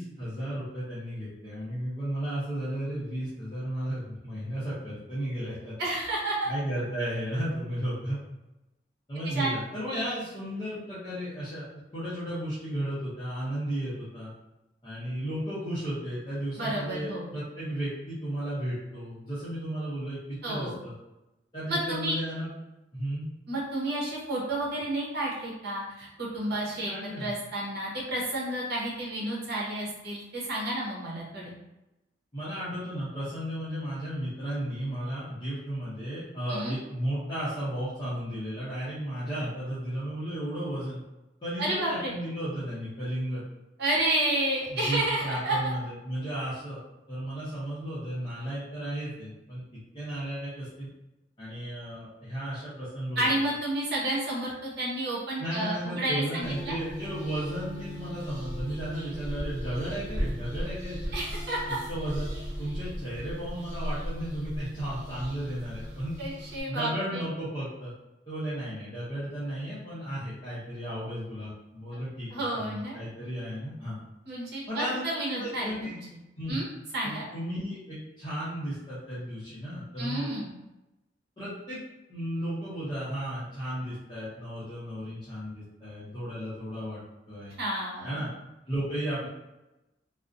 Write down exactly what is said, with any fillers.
हजार रुपये त्यांनी घेतले आणि मी पण मला असं झालं, "अरे वीस हजार माझा महिन्याचा खर्च निघेल ह्याच्यात. काय करताय ना तुम्ही लोकं?" तर मग किती छान. दिला. तर मग ह्या सुंदर प्रकारे अशा छोट्या-छोट्या गोष्टी घडत होत्या, आनंदी येत होता आणि लोकं खुश होते. त्या बरोबर, दिवसामध्ये हो. प्रत्येक व्यक्ती तुम्हाला भेटतो. जसं मी तुम्हाला बोललो एक पिक्चर हो. असतं. त्या मग तुम्ही पिक्चरमध्ये आहे ना हं. मग तुम्ही असे फोटो वगैरे नाही काढले का? कुटुंबाशी काढले एकत्र ना. असताना ते प्रसंग काही ते विनोद झाले असतील, ते सांगा ना मग मला थोडे? मला आठवतं ना, प्रसंग म्हणजे माझ्या मित्रांनी मला गिफ्टमध्ये अ, हं. एक मोठा असा बॉक्स आणून दिलेला. डायरेक्ट माझ्या हातातच दिला. मी बोललो, "एवढं वजन." अरे कणकेत बापरे! टाकून दिलं होतं त्यांनी कलिंगड. अरे! गिफ्ट रॅपरमध्ये. म्हणजे असं. तर मला समजलं होतं नालायक तर आहेच आहे. पण इतके नालायक असतील आणि अ, ह्या अशा प्रसंग आणि होते. मग तुम्ही सगळ्यांसमोर तो त्यांनी ओपन नाही, नाही, अ, नाही. मग उघडायला तेवढं नाही. सांगितला? ते ते वजन तेच मला समजलं. मी त्यांना विचारलं, "अरे दगड आहे का रे? दगड आहे का ह्याच्यात? इतकं वजन?" तुमचे चेहरे पाहून मला वाटत नाही तुम्ही ते चा चांगलं देणार आहेत. पण अरे दगड बापरे! नको फक्त. ते बोलले, "नाही, नाही. दगड तर नाहीये, पण आहे काहीतरी आवडेल तुला." बोललो, "ठीक आहे, हो चालेल. ना. काहीतरी आहे ना." हां. म्हणजे मग मस्त विनोद त्यानंतर झाले शेवटी तुमचे. हं. हं, मग सांगा? तुम्ही एक छान दिसतात त्या दिवशी ना, तर मग हं. प्रत्येक लोकं बोलतात, "हां, छान दिसतायत. नवरदेव-नवरी छान दिसतायत. जोड्याला जोडा वाटतोय." हां. आहे ना? लोकही आपल्या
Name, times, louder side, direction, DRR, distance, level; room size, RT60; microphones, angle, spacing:
voice 1, 0.0-5.7 6.4-8.2 9.1-11.7 11.9-14.3 14.8-20.9 21.5-22.5 22.9-23.3 26.8-27.3 32.3-41.0 41.4-43.4 44.7-46.8 47.1-49.6 49.9-50.9 51.4-53.3 55.4-61.1 61.9-62.3 62.6-66.2 66.7-67.9 68.3-74.0 74.7-75.0 75.4-76.0 76.3-76.6 77.0-80.3 81.4-81.8 82.1-87.0 87.3-87.5 88.0-88.3 88.7-89.3, right 1 dB, 25° left, -11 dB, 0.6 m, -34 dB
voice 2, 5.8-6.5 9.2-9.5 16.6-17.3 20.4-20.8 21.7-22.1 23.5-26.9 27.2-31.5 36.5-36.7 41.6-42.1 43.8-45.6 53.2-56.8 61.1-61.8 66.2-67.2 72.3-73.0 74.2-76.2 76.5-76.7 76.9-77.3 80.0-80.5 87.6-88.2, right 1 dB, 60° right, -4 dB, 0.8 m, -31 dB
sound 1, 56.4-66.6, equal, 15° right, 1.2 m, -36 dB
2.5 x 2.0 x 2.4 m, 0.96 s
head